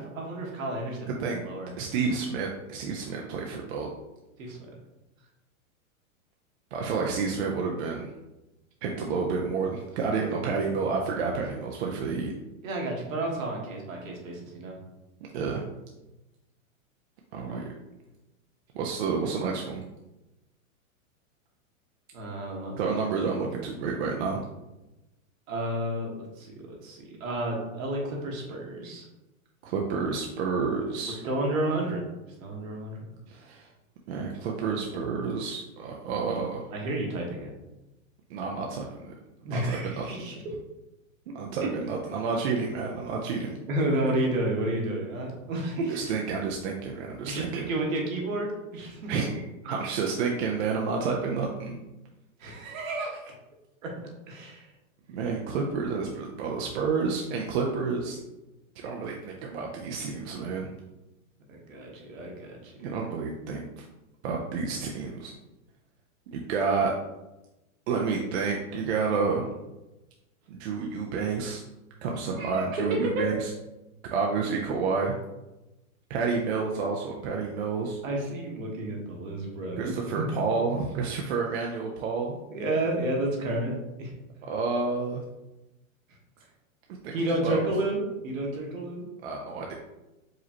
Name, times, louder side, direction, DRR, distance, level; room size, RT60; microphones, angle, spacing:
voice 1, 0.0-1.7 4.4-4.6 12.6-14.8 22.1-22.9 25.5-29.0 31.2-32.0 32.4-33.1 36.7-37.5 39.4-40.4 41.6-41.7 43.7-46.0 47.2-48.5 48.7-49.3 52.4-53.3 53.8-53.9 54.3-54.7 61.5-63.0 72.4-73.2 78.0-80.2 82.5-84.1 87.1-89.0, right 1 dB, 70° right, 0 dB, 1.4 m, -31 dB
voice 2, 1.1-1.4 1.8-3.9 6.7-8.1 8.8-12.3 15.3-15.6 17.3-17.6 18.7-19.8 22.8-24.4 29.6-31.2 33.3-33.7 34.1-36.6 38.3-39.1 39.5-40.2 41.3-43.6 45.9-47.7 49.1-51.8 55.1-58.2 58.8-60.7 62.8-63.8 64.2-65.3 66.3-66.9 67.9-69.5 70.5-71.6 72.0-73.5 74.1-75.2 76.1-78.0 79.8-82.4 84.5-85.2 87.0-87.7 89.2-89.7, right 5 dB, 50° right, 0 dB, 0.6 m, -30 dB
4.9 x 3.1 x 2.9 m, 0.99 s
hypercardioid pair, 140°, 41 cm